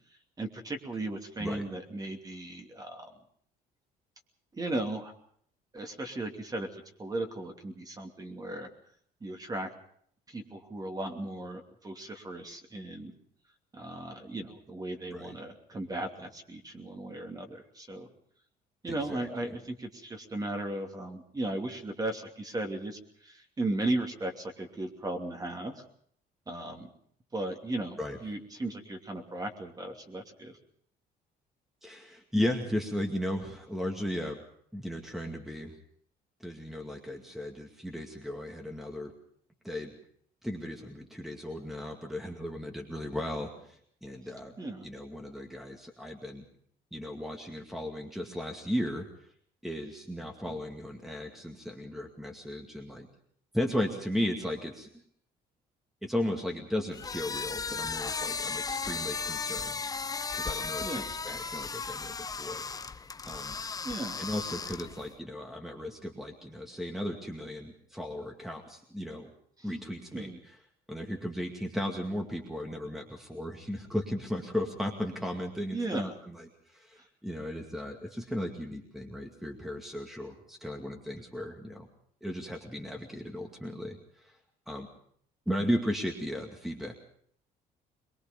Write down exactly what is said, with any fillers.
and particularly with fame right. that maybe, um, you know, especially like you said, if it's political, it can be something where you attract people who are a lot more vociferous in, uh, you know, the way they right. want to combat that speech in one way or another. So, you know, exactly. I, I think it's just a matter of, um, you know, I wish you the best. Like you said, it is in many respects like a good problem to have. Um, but, you know, right. you, it seems like you're kind of proactive about it. So that's good. Yeah. Just like, you know, largely, uh, you know, trying to be, you know, like I said, a few days ago, I had another day, I think the video's only two days old now, but I had another one that did really well. And, uh, yeah. you know, one of the guys I've been, you know, watching and following just last year is now following me on X and sent me a direct message. And like, that's why it's, to me, it's like, it's, it's almost like it doesn't feel real, but I'm not like, I'm extremely concerned because I don't know what yeah. to expect. Not like I've been there before. Um, yeah. And also because it's like, you know, I'm at risk of like, you know, say another two million follower accounts, you know, retweets me. When there, here comes eighteen thousand more people I've never met before, you know, clicking to my profile and commenting and yeah. stuff. And like, you know, it is, uh, it's just kind of like a unique thing, right? It's very parasocial. It's kind of like one of the things where, you know, it'll just have to be navigated ultimately. Um, but I do appreciate the, uh, the feedback.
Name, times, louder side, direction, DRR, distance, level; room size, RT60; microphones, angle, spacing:
voice 1, 0.4-3.1 4.5-5.1 5.7-8.7 9.2-9.7 10.3-13.1 13.7-18.1 18.8-25.7 26.5-26.9 27.3-30.5 44.2-44.9 50.5-50.6 60.8-61.1 63.6-64.2 69.6-69.7 70.1-70.4 75.7-76.1, right 2 dB, 20° right, 3 dB, 2.9 m, -36 dB
voice 2, 18.9-19.3 28.0-28.2 31.8-34.4 34.7-35.7 36.4-39.1 39.6-39.9 40.4-44.5 44.8-46.5 46.9-49.1 49.6-53.1 53.5-55.0 56.0-59.8 60.3-62.6 63.2-63.6 64.2-69.3 69.6-70.6 70.9-81.9 82.2-84.4 84.7-84.9 85.5-86.9, left 1 dB, ahead, 2 dB, 2.3 m, -36 dB
sound 1, 56.9-65.1, left 4 dB, 20° left, 0.8 m, -36 dB
23.0 x 21.5 x 5.3 m, 0.63 s
cardioid pair, 110°, 17 cm